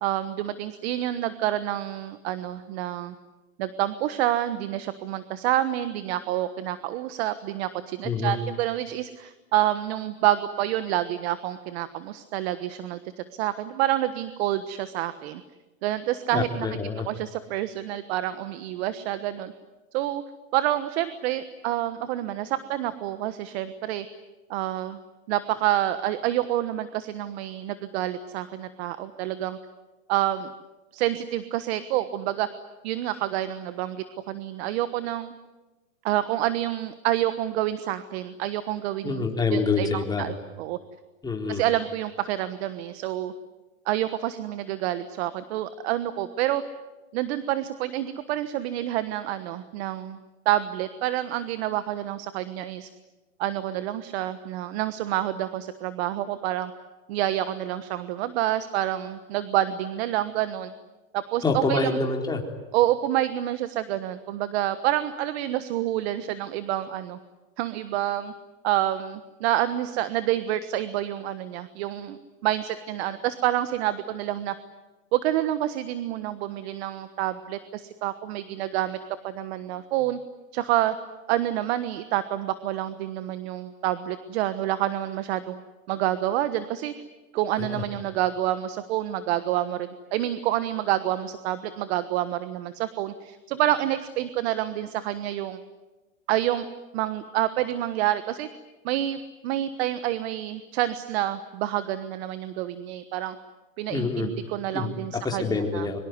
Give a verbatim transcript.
um, dumating s yun yung nagkaroon ng ano, ng nagtampo siya, hindi na siya pumunta sa'min, hindi niya ako kinakausap, hindi niya ako china-chat, yung Mhm. gano'n. Which is, um, nung bago pa yun lagi niya akong kinakamusta, lagi siyang nagcha-chat sa'kin, parang naging cold siya sa'kin, gano'n. Ta's kahit Okey, nakikita ko oo. siya sa personal parang umiiwas siya, gano'n. So, parang siyempre, um, ako naman nasaktan ako kasi siyempre, ah, napaka ay ayoko naman kasi ng may nagagalit sa'kin na tao. Talagang, um, sensitive kasi ako. Kumbaga, yun nga kagaya ng nabanggit ko kanina, ayoko ng, ah, kung ano yung ayokong gawin sa'kin, ayokong gawin Mm, ayaw yun mong sa gawin sa ibang iba. tao, oo. Kasi Mm. alam ko yung pakiramdam, eh. So, ayoko kasi na may nagagalit sa'kin. So, ano ko pero nandun pa rin sa point na hindi ko pa rin siya binilhan ng ano, ng tablet. Parang ang ginawa ko na lang sa kanya is ano ko na lang siya, na ng sumahod ako sa trabaho ko, parang niyaya ko na lang siyang lumabas, parang nag-bonding na lang, gano'n. Tapos Oh, okey lang pumayag naman siya? oo, pumayag naman siya sa gano'n. Kumbaga parang alam mo yun, nasuhulan siya ng ibang ano, ng ibang, um, na-ano sa na-divert sa iba yung ano niya, yung mindset niya na ano. Ta's parang sinabi ko na lang na, "Wag ka na lang kasi din munang bumili ng tablet kasi kako may ginagamit ka pa naman na phone, tsaka ano naman, eh, itatambak mo lang din naman yung tablet diyan. Wala ka naman masyadong magagawa diyan. Kasi kung ano Oo. naman yung nagagawa mo sa phone magagawa mo rin I mean kung ano yung magagawa mo sa tablet magagawa mo rin naman sa phone." So, parang in-explain ko na lang din sa kanya yung, ah, yung mang ah, puwedeng mangyari kasi may may time ay may chance na baka gano'n na naman yung gawin niya, eh. Parang Mm. pinaintindi ko na lang Hmm, din sa tapos kanya ibenta na niya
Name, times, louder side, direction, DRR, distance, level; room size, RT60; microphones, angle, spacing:
voice 1, 0.0-3.1 3.6-15.4 15.8-16.7 17.1-19.5 19.9-20.2 20.5-24.0 24.5-25.0 25.3-29.6 30.1-30.5 30.9-32.5 32.8-35.3 36.0-40.8 41.5-43.3 43.8-46.6 47.1-50.2 50.4-52.9 53.4-56.7 57.1-60.7 61.1-62.0 62.7-67.2 67.6-68.3 68.6-74.5 75.1-79.0 79.2-80.2 80.5-80.9 81.3-85.6 85.9-86.9 87.3-95.6 96.3-96.6 96.9-98.5 98.8-103.3 103.8-105.9, right 13 dB, 50° right, 12 dB, 1.4 m, -28 dB
voice 2, 16.3-17.1 39.0-40.3 41.2-41.6 61.4-62.4 87.6-87.8 103.9-104.3 104.7-106.0, left 4 dB, 10° left, 2 dB, 3.7 m, -26 dB
24.5 x 23.5 x 9.6 m, 1.2 s
hypercardioid pair, 140°, 40 cm